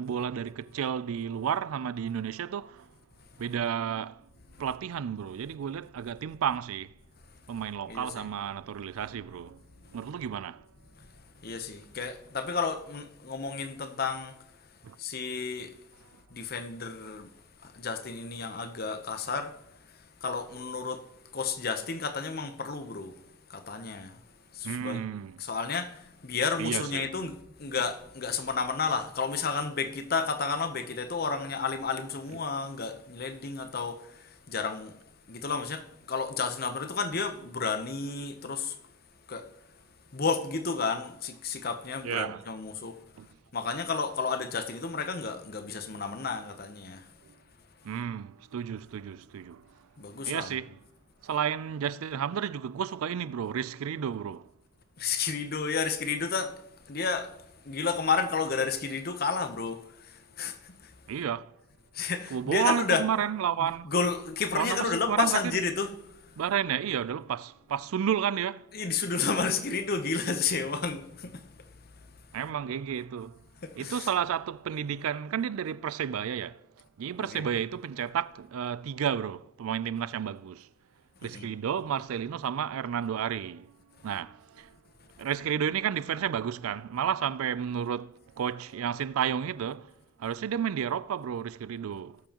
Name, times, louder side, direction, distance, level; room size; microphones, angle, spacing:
voice 1, 0.0-2.9 3.4-4.2 4.6-6.9 7.5-9.6 9.9-10.6 14.8-15.0 24.6-25.4 26.6-27.3 42.0-42.4 43.2-43.3 47.8-49.7 50.2-50.8 51.2-54.5 61.1-61.5 62.3-63.9 64.5-65.4 66.4-68.7 72.3-73.4 73.8-76.6 77.0-80.7 81.2-83.7 84.0-84.7 85.2-89.9 90.2-92.2, right 8 dB, 85° right, 0.4 m, -32 dB
voice 2, 7.9-8.3 11.4-14.3 15.0-15.8 16.3-17.3 17.6-19.5 20.2-21.0 21.3-23.1 23.5-24.2 24.5-25.0 25.4-35.0 35.3-38.8 39.3-39.5 40.1-43.0 43.5-47.1 50.0-50.6 55.0-56.5 56.9-57.3 57.6-60.9 61.9-63.0 63.6-65.9 68.7-71.7 73.6-74.1 77.2-77.5 81.2-81.5, left 5 dB, 45° left, 0.8 m, -31 dB
18.5 x 6.9 x 3.0 m
head